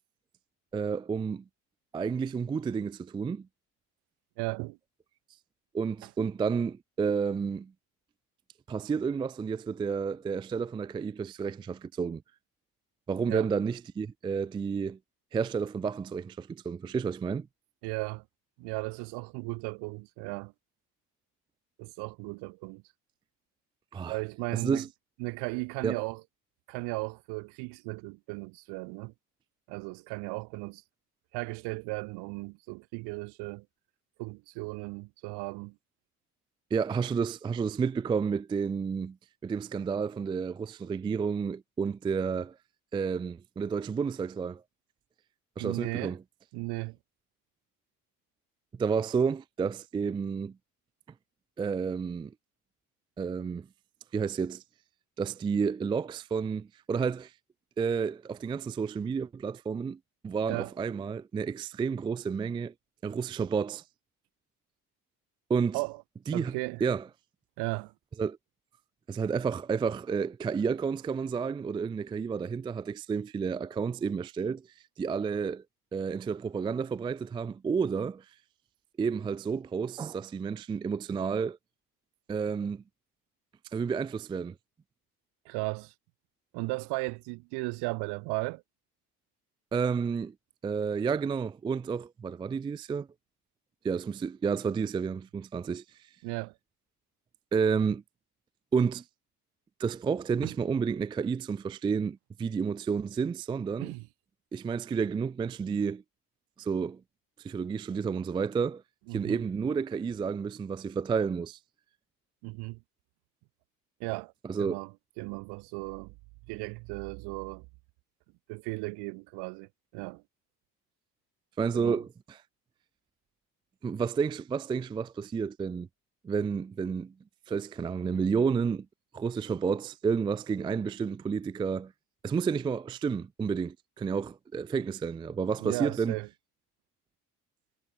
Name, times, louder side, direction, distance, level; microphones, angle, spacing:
voice 1, 0.7-1.4 1.9-3.5 5.7-7.7 8.7-12.2 13.1-15.0 15.3-17.5 23.9-24.2 24.5-24.9 25.8-26.0 36.7-39.2 39.4-42.6 42.9-44.6 45.6-46.2 48.8-50.5 51.6-52.3 53.2-53.7 54.1-54.6 55.2-57.3 57.8-60.0 60.2-62.7 63.0-63.8 65.5-65.8 66.3-66.5 66.8-67.1 68.2-68.4 69.1-74.7 75.0-75.6 75.9-78.3 79.0-81.6 82.3-82.8 83.7-84.5 89.7-90.3 90.6-93.1 93.8-95.8 97.5-98.0 98.7-99.0 99.8-103.9 104.5-106.0 106.6-107.0 107.4-108.8 109.1-111.6 114.5-114.8 121.6-122.4 123.8-125.9 126.2-127.1 127.5-128.9 129.1-131.9 132.2-136.2, right 6 dB, 10° right, 0.4 m, -30 dB
voice 2, 4.4-4.8 13.3-13.5 17.8-18.2 18.6-20.5 21.8-22.8 24.1-24.9 25.2-26.2 26.7-29.1 29.7-30.8 31.3-33.6 34.2-35.8 45.6-46.2 46.5-47.0 60.5-60.7 65.7-66.0 66.3-66.8 67.6-67.9 85.5-85.9 86.5-88.6 96.2-96.5 100.4-100.6 103.8-104.1 109.1-109.4 112.4-112.8 114.0-114.3 114.6-114.9 115.2-116.1 116.5-117.7 118.5-120.2 121.7-122.0 135.6-136.3, right 28 dB, 60° right, 2.0 m, -36 dB
figure-of-eight pair, 55°, 45 cm